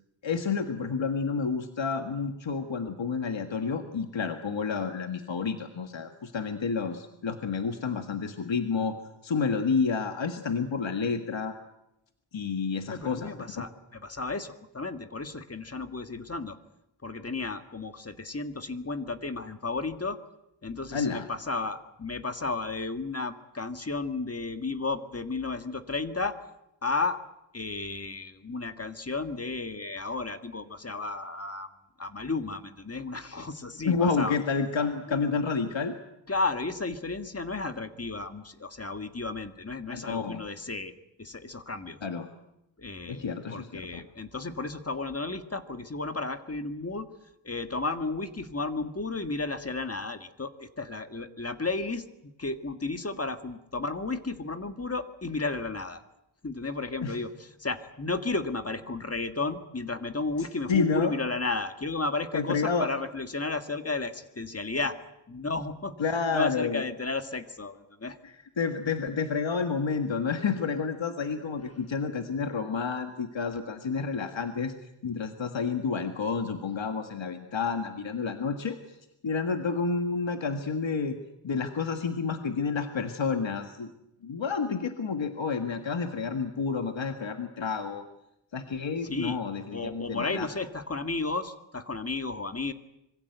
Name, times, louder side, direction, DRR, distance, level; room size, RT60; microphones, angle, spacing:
voice 1, 0.2-8.9 9.2-11.6 12.3-13.6 20.9-21.3 33.8-36.0 39.9-40.4 42.0-42.3 43.1-44.0 57.0-57.1 60.7-61.2 62.3-62.9 66.0-66.8 68.2-74.7 75.0-78.8 79.2-81.2 81.4-83.9 84.2-88.0 88.5-90.5, left 5 dB, 70° left, 6 dB, 1.8 m, -30 dB
voice 2, 12.9-16.6 17.0-20.2 20.6-26.4 26.8-27.2 27.5-31.7 32.0-34.4 35.1-35.2 36.3-40.9 41.2-42.0 42.8-47.1 47.4-52.0 52.4-56.0 56.4-65.0 65.3-65.9 66.3-68.2 89.0-89.4 89.7-92.7, left 3 dB, 30° left, 8 dB, 1.7 m, -33 dB
25.5 x 22.5 x 8.0 m, 0.86 s
wide cardioid pair, 115°, 47 cm